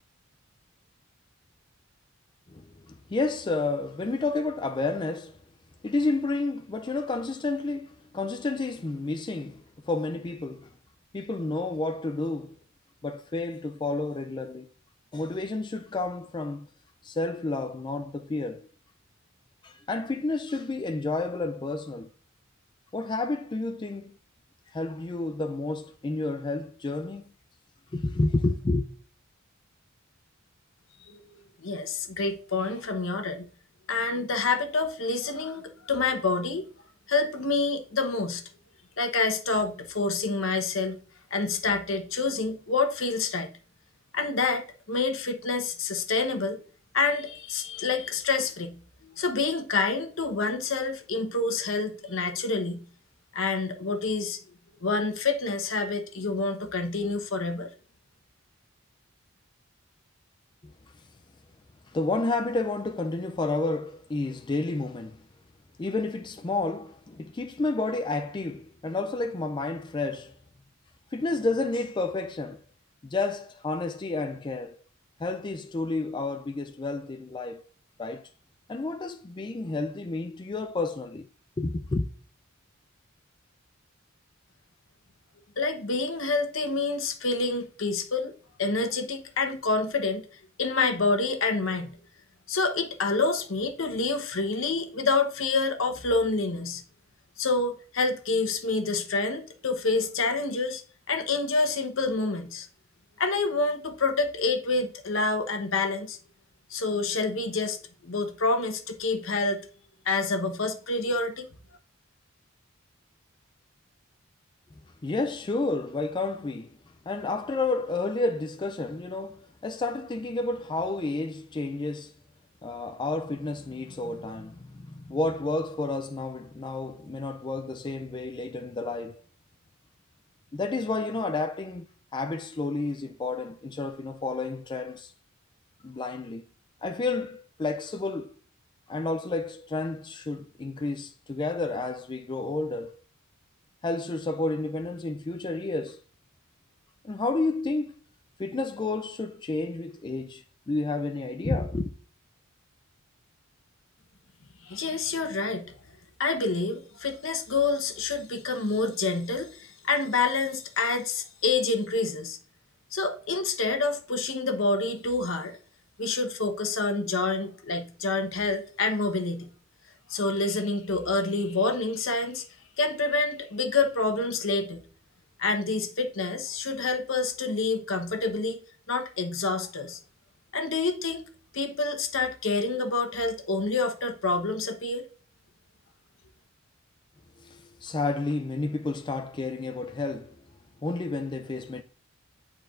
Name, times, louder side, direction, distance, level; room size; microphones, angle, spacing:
voice 1, 2.5-5.4 5.8-10.7 11.1-12.6 13.0-14.7 15.1-16.7 17.0-18.7 19.6-22.1 22.9-24.1 24.7-27.3 27.9-28.8 60.6-60.7 61.9-65.3 65.8-70.3 71.1-72.6 73.0-74.8 75.2-77.6 78.0-78.3 78.7-81.3 81.6-82.1 115.0-116.8 117.1-122.1 122.6-129.2 130.5-131.9 132.1-135.1 135.8-136.4 136.8-138.3 138.9-143.0 143.8-146.0 147.0-148.0 148.4-151.9 187.4-190.4 190.8-191.8, left 3 dB, 20° left, 0.3 m, -30 dB
voice 2, 31.0-33.5 33.9-36.7 37.1-38.4 39.0-41.0 41.3-43.5 44.1-46.6 46.9-48.8 49.0-52.8 53.3-54.4 54.8-57.7 85.6-88.3 88.6-90.3 90.6-92.0 92.5-96.8 97.4-100.8 101.1-102.7 103.2-106.2 106.7-107.8 108.0-109.6 110.0-111.5 154.6-155.8 156.2-162.4 162.9-165.5 166.0-169.5 170.1-172.4 172.8-174.8 175.4-178.6 178.9-180.0 180.5-181.2 181.5-185.0, left 3 dB, 70° left, 1.0 m, -27 dB
10.5 x 4.4 x 2.5 m
head